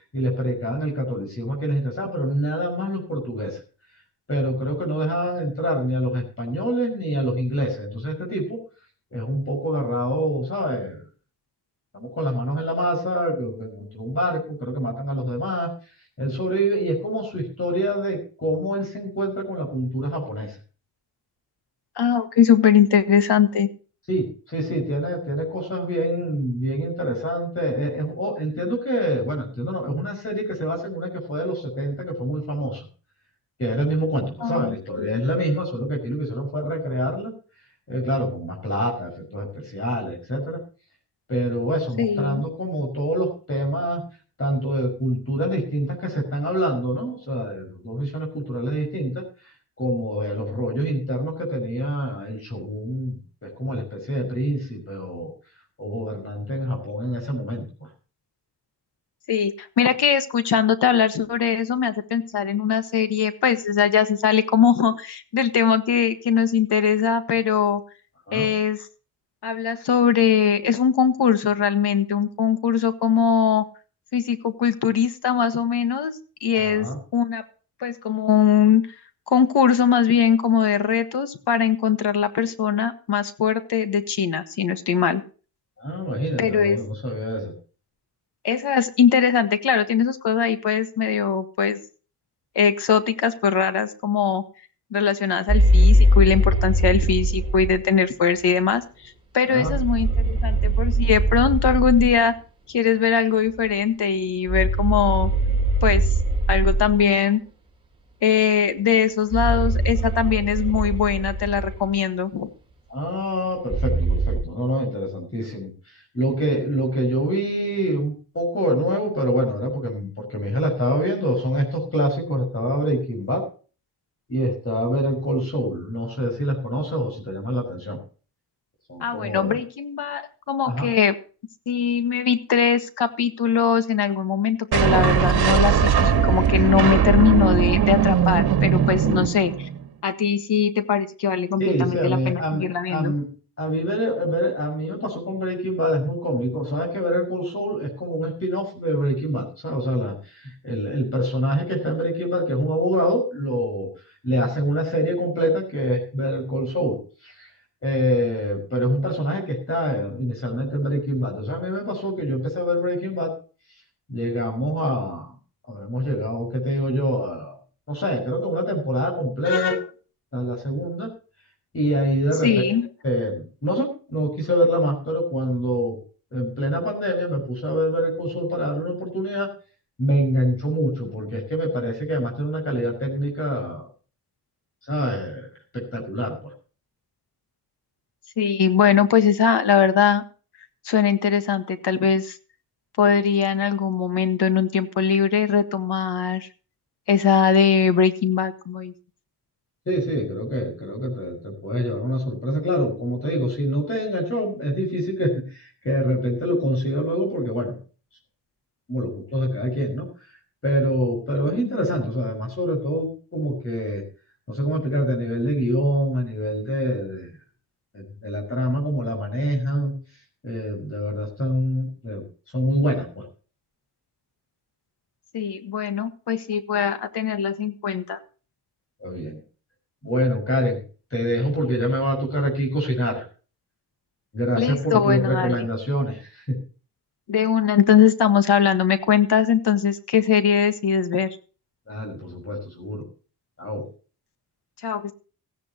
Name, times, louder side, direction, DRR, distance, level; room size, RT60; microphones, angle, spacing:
voice 1, 0.1-3.6 4.3-8.6 9.1-11.0 11.9-15.7 16.2-20.5 24.1-32.9 33.6-37.3 37.9-40.6 41.3-44.0 44.4-49.2 49.8-55.3 55.8-57.6 68.3-68.5 76.5-77.0 85.8-87.5 99.4-99.7 112.9-115.7 116.1-123.4 124.3-128.0 128.9-129.6 130.6-130.9 139.0-139.1 141.6-143.3 143.6-153.9 154.2-157.0 157.2-157.5 157.8-163.3 164.1-165.3 165.7-167.6 167.9-169.7 170.3-171.1 171.7-172.5 173.0-176.0 176.3-179.5 180.0-183.9 184.9-185.5 185.7-186.4 199.9-207.8 208.9-210.1 210.6-214.0 214.5-217.3 217.9-220.0 220.4-222.2 222.5-223.2 229.0-229.4 230.0-230.8 231.1-233.2 234.3-236.6 241.9-243.0 243.6-243.9, equal, 35° left, 2 dB, 5.9 m, -25 dB
voice 2, 22.0-23.7 34.4-35.2 42.0-42.4 59.3-67.8 68.3-68.8 69.4-73.6 74.1-76.1 76.4-76.9 77.1-77.4 77.8-78.8 79.3-85.2 86.4-86.8 88.4-91.8 92.5-94.4 94.9-98.8 99.3-102.3 102.7-105.3 105.8-106.1 106.5-107.4 108.2-112.5 129.0-131.1 131.7-139.7 140.0-143.1 169.5-169.8 172.4-172.9 188.4-190.2 190.8-192.4 193.0-196.5 197.1-198.9 211.6-211.8 225.3-228.2 234.6-235.6 237.3-241.3 244.8-245.1, left 8 dB, 90° left, 10 dB, 1.7 m, -21 dB
sound 1, 95.5-97.8 99.7-102.2 104.5-107.1 109.3-111.9 113.7-114.4, right 1 dB, 15° right, 4.1 m, -20 dB
sound 2, 134.7-139.9, right 8 dB, 70° right, 1.7 m, -19 dB
17.0 x 15.0 x 3.0 m, 0.37 s
wide cardioid pair, 140°, 39 cm